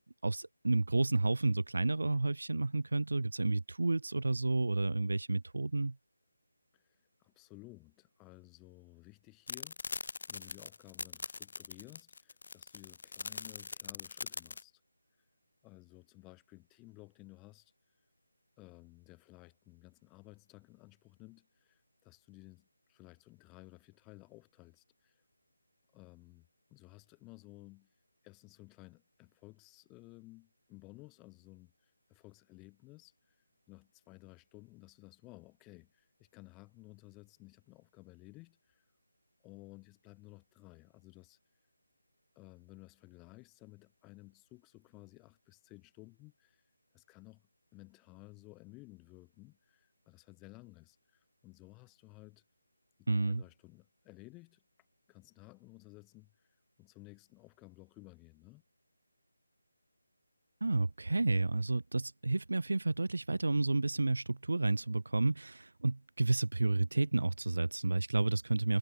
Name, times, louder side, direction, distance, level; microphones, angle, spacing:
voice 1, 0.2-6.0 53.1-53.4 60.6-68.8, right 2 dB, 70° right, 1.9 m, -31 dB
voice 2, 6.7-14.8 15.6-17.7 18.6-25.1 25.9-27.9 28.2-33.4 33.7-38.8 39.4-41.4 42.4-46.6 46.9-52.4 53.0-54.6 55.1-56.5 56.8-58.6, left 24 dB, 5° left, 2.2 m, -56 dB
sound 1, 9.5-14.6, left 4 dB, 40° left, 0.5 m, -41 dB
figure-of-eight pair, 175°, 0 cm